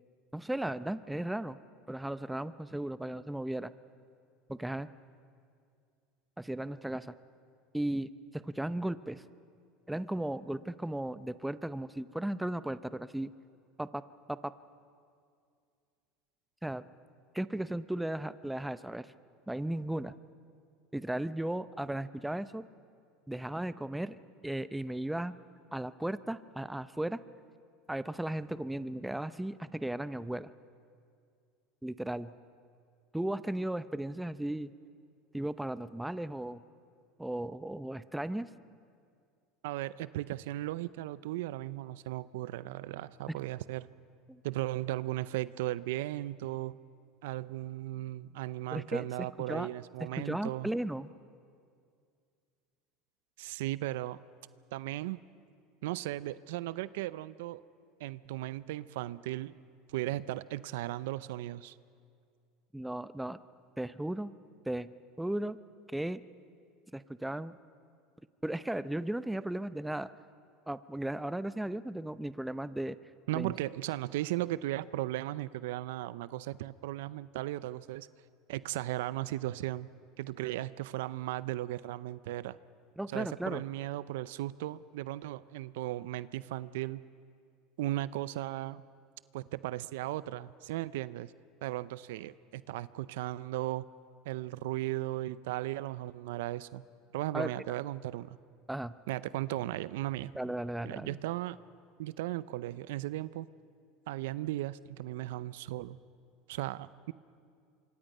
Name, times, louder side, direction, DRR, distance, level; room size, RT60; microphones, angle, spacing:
voice 1, 0.3-1.6 1.9-3.7 4.5-4.9 6.4-7.1 7.7-9.2 9.9-13.3 13.8-14.0 14.3-14.5 16.6-16.9 17.3-19.1 19.5-20.1 20.9-22.7 23.3-24.2 24.4-25.3 25.7-27.2 27.9-30.5 31.8-32.3 33.1-34.7 35.3-36.6 37.2-38.5 44.3-44.4 48.7-49.1 49.5-49.7 50.1-51.1 62.7-63.4 63.8-64.3 64.7-64.9 65.2-65.6 65.9-66.2 66.9-67.6 68.4-70.1 70.7-73.0 73.3-73.5 83.0-83.6 97.3-97.5 98.7-98.9 100.4-101.2, right 1 dB, 5° right, 14 dB, 0.7 m, -35 dB
voice 2, 39.6-43.9 44.4-46.7 47.2-50.7 53.4-54.2 54.7-55.2 55.8-57.6 58.0-59.5 59.9-61.7 73.3-78.1 78.5-79.9 80.2-82.6 83.1-87.0 87.8-88.8 89.3-91.3 91.6-93.9 94.3-96.8 97.1-98.4 99.1-100.3 100.9-101.6 102.0-103.5 104.1-106.0 106.5-107.1, right 16 dB, 80° right, 18 dB, 0.5 m, -36 dB
26.0 x 24.0 x 5.4 m, 2.3 s
supercardioid pair, 105°, 0 cm